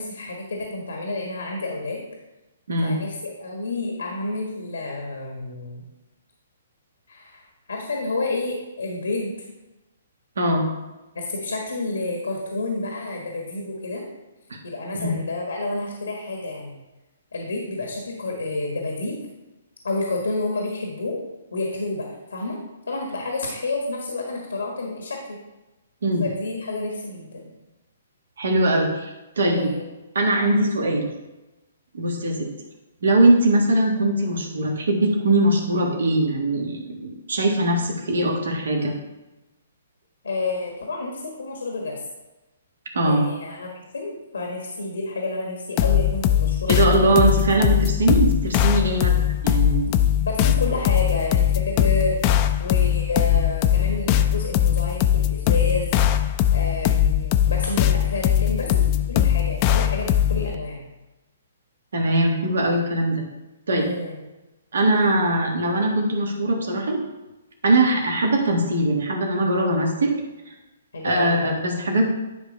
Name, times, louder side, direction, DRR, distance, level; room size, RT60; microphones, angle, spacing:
voice 1, 0.0-2.0 2.8-3.1 3.4-5.8 7.1-7.4 7.7-9.3 11.1-14.1 14.6-16.7 17.3-19.2 19.8-21.2 21.5-22.6 22.9-25.4 26.2-27.5 29.5-29.9 40.2-42.0 43.0-47.3 48.8-49.2 50.2-52.2 52.6-55.9 56.5-60.8 63.7-64.2 70.9-71.4, left 2 dB, 85° left, 0 dB, 1.5 m, -29 dB
voice 2, 2.7-3.0 10.4-10.6 14.5-14.6 14.9-15.1 26.0-26.2 28.4-29.7 30.1-31.1 31.9-32.5 33.0-38.9 42.9-43.3 46.7-49.1 49.4-49.9 61.9-63.2 63.7-63.9 64.7-67.0 67.6-70.1 70.5-70.6 71.0-72.2, right 1 dB, 75° right, 1 dB, 1.5 m, -21 dB
sound 1, 45.8-60.5, left 11 dB, 35° left, 0.5 m, -20 dB
10.5 x 3.5 x 5.3 m, 1.0 s
hypercardioid pair, 135°, 0 cm